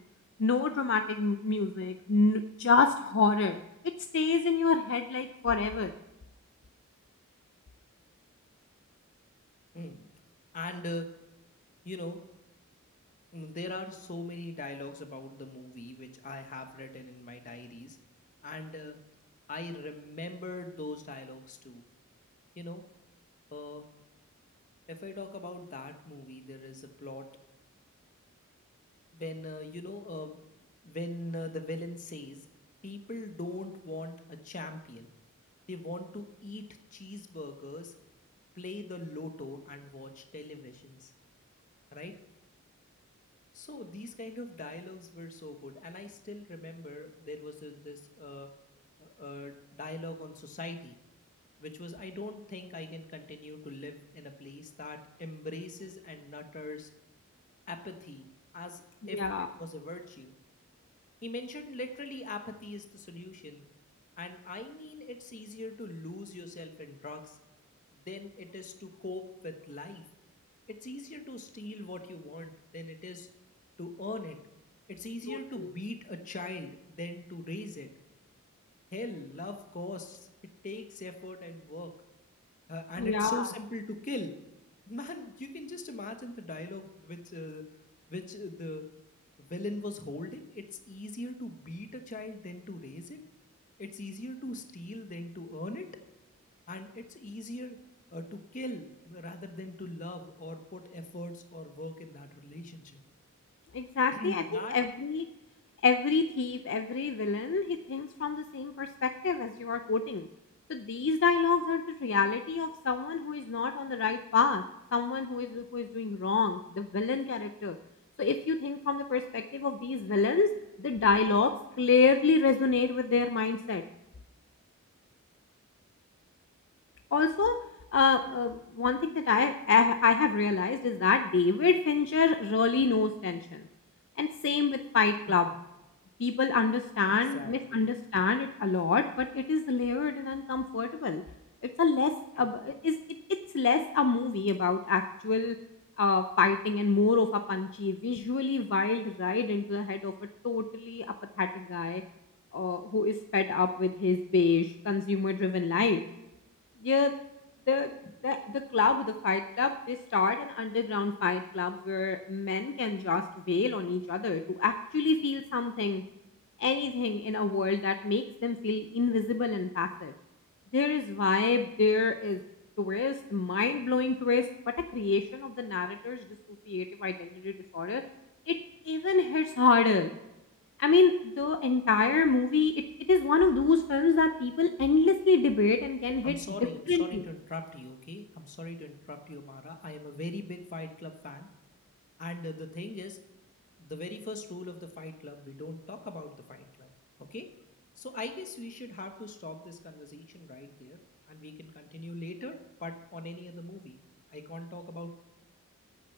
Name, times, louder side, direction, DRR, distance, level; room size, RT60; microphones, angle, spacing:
voice 1, 0.4-3.6 4.1-5.9 59.1-59.5 75.3-75.7 83.0-83.5 103.7-105.2 105.8-110.3 110.7-114.6 114.9-117.8 118.2-120.5 120.8-121.5 121.8-123.8 127.1-127.6 127.9-133.6 134.2-135.5 136.2-141.2 141.8-143.0 143.5-145.5 146.0-150.1 150.4-151.1 151.4-152.0 152.5-156.0 156.8-157.1 157.7-157.9 158.2-158.4 158.7-166.0 166.6-170.1 170.7-172.4 172.8-174.5 174.9-176.2 176.7-178.0 178.5-178.6 178.9-180.1 180.8-182.7 183.1-186.3 186.9-187.2, left 4 dB, 55° left, 8 dB, 0.5 m, -27 dB
voice 2, 10.5-11.1 11.8-12.2 13.3-18.0 18.4-19.0 19.5-21.8 22.6-22.8 23.5-23.9 24.9-27.3 29.1-30.3 30.8-32.4 32.8-35.1 35.7-36.6 36.9-37.9 38.5-41.1 41.9-42.1 43.5-48.5 49.0-51.0 51.6-56.9 57.7-58.3 58.5-58.8 59.1-60.3 61.2-63.6 64.2-67.4 67.9-70.0 70.7-73.3 73.8-74.4 74.9-77.9 78.9-80.3 80.6-81.9 82.7-84.3 84.9-87.6 88.1-88.8 89.4-93.2 93.8-95.8 96.7-97.8 98.1-103.0 104.1-104.8 135.4-135.5 137.1-137.9 142.3-142.5 186.2-191.5 192.2-193.2 193.8-196.9 197.3-197.5 198.0-201.0 201.3-204.0 204.3-205.1, left 2 dB, 35° left, 7 dB, 1.0 m, -41 dB
8.8 x 8.6 x 5.7 m, 0.94 s
head